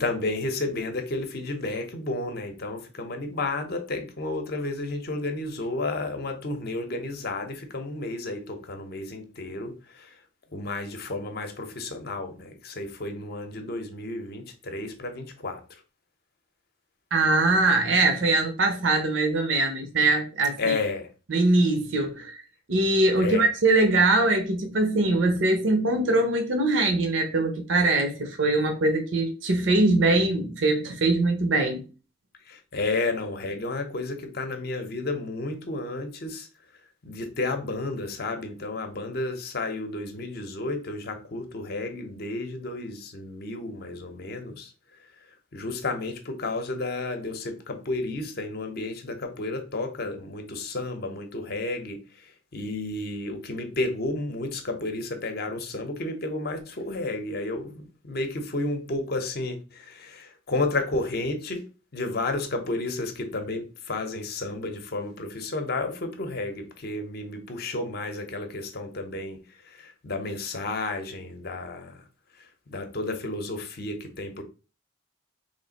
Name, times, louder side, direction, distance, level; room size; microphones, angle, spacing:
voice 1, 0.0-10.1 10.5-15.6 20.6-21.1 23.2-23.5 32.5-36.5 37.0-44.7 45.5-61.6 61.9-72.0 72.7-74.4, left 2 dB, 50° left, 0.7 m, -32 dB
voice 2, 17.1-20.8 21.3-22.4 22.7-31.9, right 2 dB, 65° right, 0.6 m, -22 dB
3.1 x 2.5 x 3.9 m
head